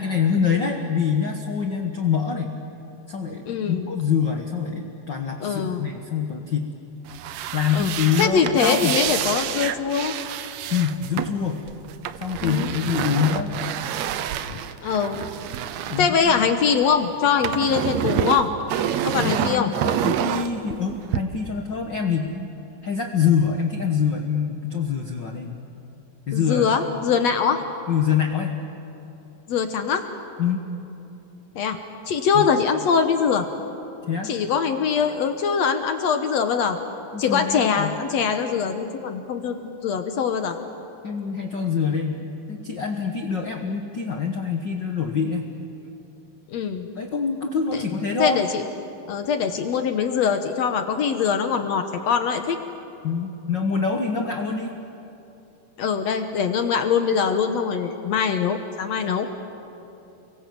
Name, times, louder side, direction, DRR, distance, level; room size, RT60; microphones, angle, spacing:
voice 1, 0.0-2.5 3.1-6.7 7.5-9.0 10.7-11.6 12.2-13.5 15.9-16.4 19.2-22.5 22.8-25.5 26.3-26.7 27.9-28.6 30.4-30.6 32.3-32.4 34.1-34.3 37.1-37.9 41.0-45.5 46.9-48.5 53.0-54.7, left 6 dB, 90° left, 3 dB, 1.0 m, -25 dB
voice 2, 3.5-3.9 5.4-5.9 7.7-7.9 8.2-10.2 12.4-12.7 14.5-15.2 16.0-18.5 19.0-19.7 26.3-27.6 29.5-30.1 31.6-31.8 32.1-33.5 34.2-36.8 37.2-40.6 46.5-46.9 47.7-47.8 48.2-48.6 49.1-52.6 55.8-59.3, left 6 dB, 65° left, 7 dB, 1.8 m, -23 dB
sound 1, 7.1-16.9 17.1-21.2, right 11 dB, 80° right, 1.5 m, -28 dB
29.5 x 23.5 x 7.8 m, 2.9 s
omnidirectional pair, 4.2 m